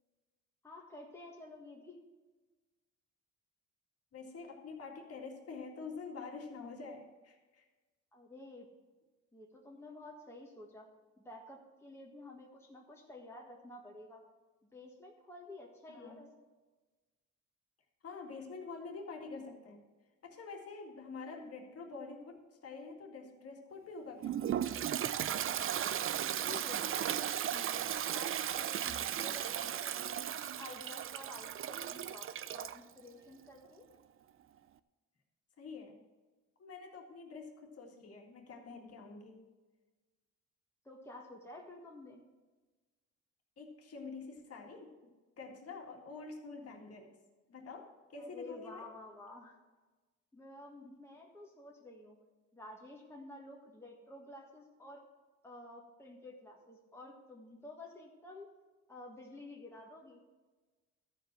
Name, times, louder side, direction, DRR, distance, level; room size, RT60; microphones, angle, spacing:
voice 1, 0.6-2.0 8.1-8.7 9.3-10.9 11.2-14.2 14.6-16.3 25.5-30.2 30.6-33.9 40.8-42.2 48.2-49.6 50.3-52.2 52.5-55.0 55.4-58.5 58.9-60.2, left 2 dB, 10° left, -1 dB, 1.6 m, -51 dB
voice 2, 4.1-7.6 15.9-16.2 18.0-19.8 20.2-24.4 35.6-36.0 36.6-39.5 43.6-44.9 45.4-47.2 47.5-48.9, left 4 dB, 50° left, 1 dB, 2.2 m, -47 dB
Toilet flush, 24.2-32.8, right 10 dB, 45° right, 0.5 m, -36 dB
13.0 x 5.0 x 7.5 m, 1.3 s
cardioid pair, 90°, 30 cm